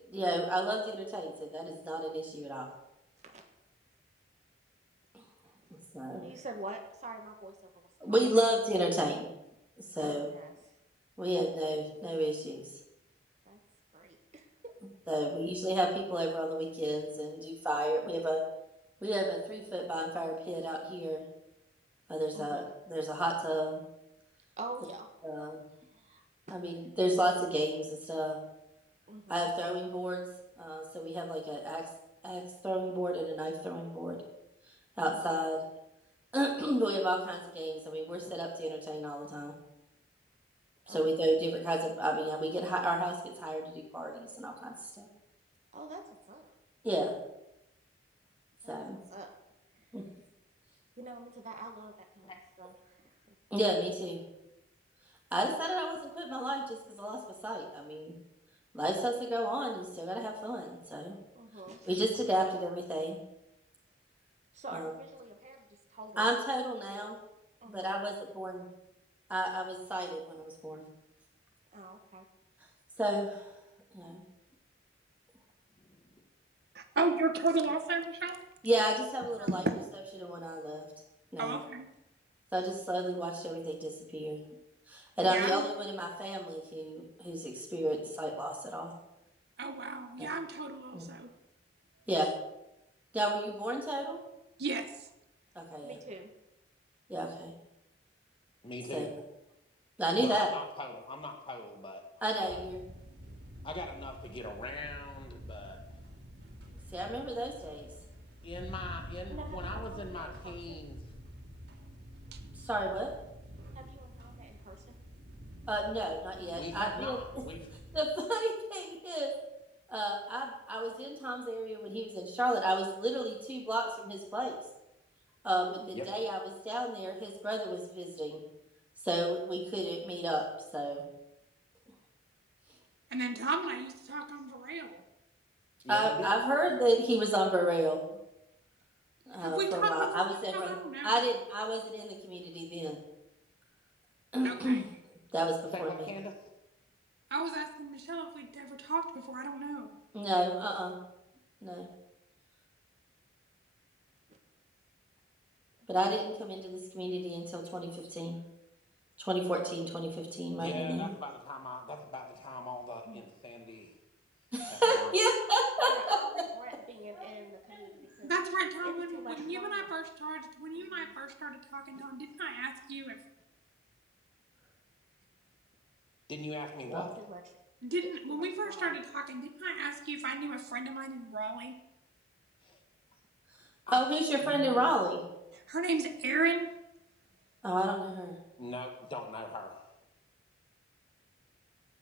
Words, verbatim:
Yeah, I love to entertain, so that is not an issue at all. So, you said what? Sorry, my voice is a little. We love to entertain, so yes. We have no no issues. That's great. So we usually have people over on the weekends and do fire. We have a we have a three foot bonfire pit out here. Uh, there's a there's a hot tub. Oh yeah. Um, I mean, there's lots of games and stuff. Mm-hmm. I have throwing boards, uh, so we have like an axe axe throwing board and a knife throwing board outside. We have all kinds of games. I mean, we're set up to entertain all the time. So we throw different kinds of. I mean, we get our house gets hired to do parties and all kinds of stuff. Oh, that's what's up. Yeah. So. That's what's up. You know, to that, I love that kind of stuff. Yeah, me too. I decided I wasn't putting my life just because I lost my sight. I mean, life has to go on. You still gotta have fun. So mm-hmm. We just adapted everything. So um, are you visually impaired? Just total? I'm total now, mm-hmm. But I wasn't born. I, I was sighted when I was born. Oh, okay. So, yeah. Oh, you're total also, Michelle? Yeah, I just have a little light perception of when I left. No. Oh, okay. So I just slowly watched everything disappear. And yeah. I'm the only one in my family who who's experienced sight loss at all. Oh, wow. Yeah, I'm total also. Yeah. Yeah, were you born total? Yes. Okay. Me too. Yeah, okay. Me too. So, I knew well, that. I'm not total. I'm not total, but I know you. I got enough to get around, but see, I remember those days. In my in when I was in my teens. Sorry, what? Have you encountered that in person? Uh, no, not yet. We I not. We... The funny thing is, uh, I I was in Tom's area when he was in Charlotte. I was literally two blocks from his place. Um, but the yep. day I was down there, his brother was visiting, so we couldn't meet up. So. And then Tom and I used to talk on Varel. Yeah, uh, I've heard that he was on Varel. Uh, we for a I was there. I didn't. I wasn't in the community then. Okay. That was before me. Candace? I was asking Michelle if we'd ever talked before. I don't know. No. Uh. Uh-uh. No. But I didn't come into this community until twenty fifteen, twenty fourteen, twenty fifteen, right? Yeah, that's about the time. I, that's about the time all the insanity. Yeah. That's right, Tom. When, when you and I first started, when you and I first started talking, Tom, didn't I ask you if? Didn't you ask me what? Didn't when we first started talking? Didn't I ask you if I knew a friend of mine in Raleigh? Oh, who's your friend in Raleigh? Her name's Erin. Oh, I don't know her. No, don't know her.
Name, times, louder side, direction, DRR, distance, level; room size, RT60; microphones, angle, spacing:
voice 1, 0.1-2.7 5.1-5.2 5.9-6.2 8.0-9.3 9.9-10.3 11.2-12.7 15.1-18.4 19.0-21.2 22.1-23.8 25.2-25.6 26.5-28.4 29.3-30.3 30.6-31.8 32.2-34.2 35.0-35.6 36.3-39.5 40.9-45.1 46.8-47.2 48.7-49.0 49.9-50.0 53.5-54.2 55.3-58.1 58.7-61.1 61.9-63.2 64.7-64.9 66.2-67.2 67.6-68.7 69.3-70.8 73.0-73.4 73.9-74.2 78.6-79.6 80.2-80.8 81.3-81.6 82.5-84.4 84.9-88.9 90.2-90.3 90.9-91.0 92.1-92.3 93.1-94.2 95.5-95.9 97.1-97.5 98.9-99.1 100.0-100.5 102.2-102.8 106.9-107.9 112.6-113.1 115.7-117.2 117.9-119.3 119.9-124.5 125.4-126.4 126.6-128.4 129.0-130.5 130.7-131.0 135.9-138.0 139.3-140.7 141.0-143.0 144.3-144.9 145.3-146.1 150.1-151.0 151.6-151.9 155.9-158.4 159.2-161.1 164.5-166.2 167.7-167.8 176.9-177.0 183.9-185.2 187.6-188.4, right 1 dB, 10° right, -1 dB, 2.9 m, -32 dB
voice 2, 6.2-8.2 10.0-10.5 13.4-13.6 13.9-14.7 22.3-22.7 24.6-25.1 25.9-26.6 29.1-29.5 35.0-35.3 40.9-41.3 45.7-46.5 48.6-49.3 49.7-49.8 51.0-53.3 61.3-61.9 64.5-66.3 67.6-67.9 71.7-72.3 95.8-96.3 109.3-110.8 113.7-114.9 125.6-125.9 163.1-163.2 165.8-168.3 168.8-169.9 170.7-171.2 171.9-172.0 176.8-177.4 178.0-178.9, right 2 dB, 40° right, 5 dB, 1.5 m, -47 dB
voice 3, 62.2-62.5 75.8-76.2 98.6-99.1 100.2-102.6 103.6-105.8 107.4-107.5 108.4-111.0 116.4-117.7 125.9-126.1 135.8-136.3 145.7-146.4 160.5-163.9 164.7-165.1 176.3-177.1 182.6-182.8 183.9-184.0 184.4-184.9 188.6-189.9, left 2 dB, 30° left, 4 dB, 1.7 m, -42 dB
voice 4, 76.7-78.4 79.4-79.8 81.4-81.9 85.3-85.6 89.6-91.3 94.6-95.1 112.3-112.4 133.1-135.0 139.4-141.1 144.4-144.9 147.3-150.0 168.2-173.2 177.8-181.7 185.7-186.7, right 3 dB, 60° right, 8 dB, 1.1 m, -34 dB
sound 1, 102.5-118.0, equal, 85° right, 3.9 m, -48 dB
17.0 x 6.1 x 8.4 m, 0.87 s
head